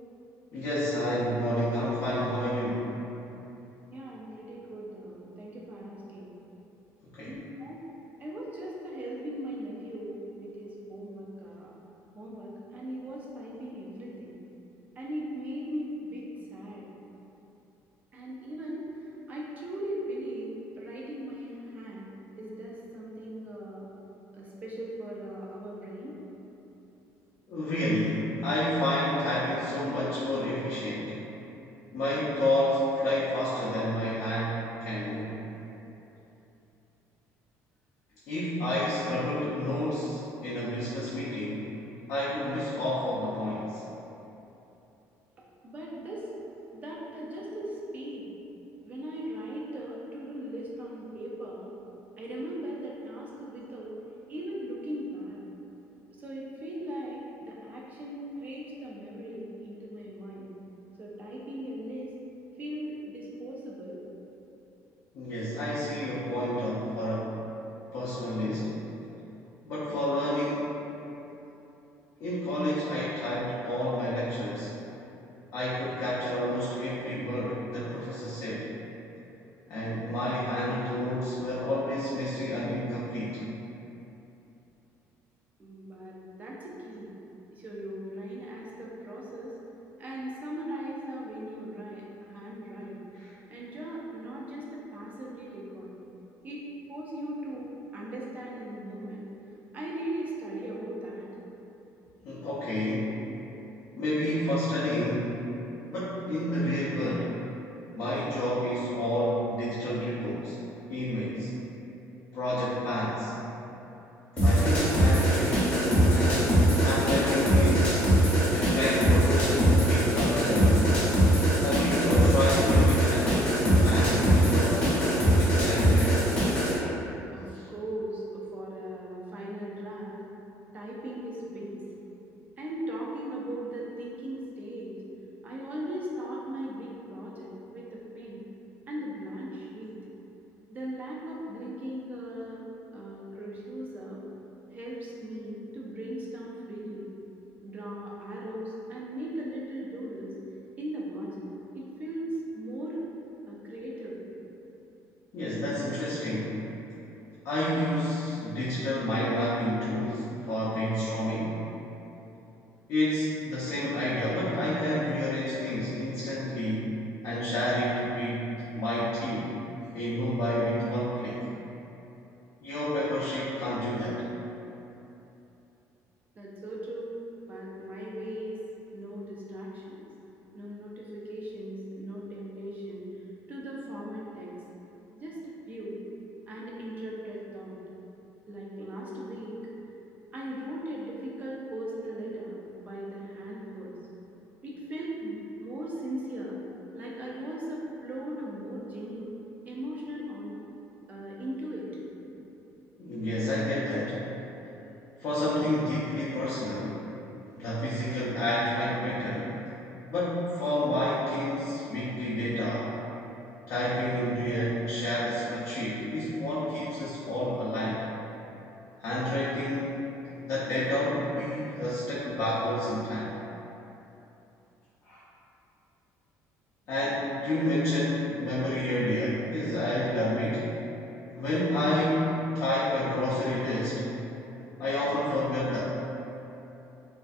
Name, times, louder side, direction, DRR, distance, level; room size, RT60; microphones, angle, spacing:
voice 1, 0.5-2.9 7.1-7.4 27.5-31.2 31.9-35.4 38.3-41.7 42.1-43.8 65.1-67.4 67.9-68.7 69.6-70.8 72.2-74.7 75.5-78.7 79.7-83.4 93.2-93.3 102.2-103.1 103.9-105.4 105.9-107.3 107.9-110.5 110.9-111.5 112.3-113.3 114.4-115.7 116.1-116.5 116.8-118.1 118.5-120.8 121.6-123.5 123.8-125.1 125.4-126.7 127.5-127.7 155.3-156.5 157.4-161.6 162.9-167.0 167.2-169.5 169.9-171.5 172.6-174.2 203.0-204.2 205.2-207.0 207.6-209.5 210.1-212.9 213.7-218.1 219.0-219.9 220.3-223.3 225.0-225.2 226.9-230.7 231.4-234.0 234.8-235.8, left 1 dB, 50° left, -9 dB, 0.4 m, -29 dB
voice 2, 3.9-6.3 7.2-7.8 8.2-11.7 12.2-14.4 15.0-16.9 18.1-18.8 19.3-22.1 22.4-23.9 24.3-26.2 45.6-46.3 46.7-48.3 48.8-51.7 52.2-54.0 54.3-55.4 56.2-60.5 61.0-62.1 62.6-64.0 85.6-87.1 87.5-89.6 90.0-93.0 93.5-95.9 96.4-97.7 97.9-99.3 99.7-101.3 127.3-130.2 130.7-131.8 132.6-135.0 135.4-138.4 138.9-140.0 140.7-142.6 142.9-144.2 144.7-147.1 147.6-150.3 150.8-151.5 151.8-153.0 153.5-154.2 176.3-177.1 177.5-178.6 178.9-180.1 180.5-183.0 183.5-184.5 185.2-185.9 186.5-187.8 188.5-189.6 190.3-192.6 192.8-194.0 194.6-196.6 196.9-199.4 199.7-200.6 201.1-201.9, right 1 dB, 30° right, -4 dB, 0.4 m, -38 dB
sound 1, 114.4-126.8, equal, 20° left, 0.7 m, -22 dB
2.4 x 2.4 x 2.4 m, 3.0 s
cardioid pair, 155°, 6 cm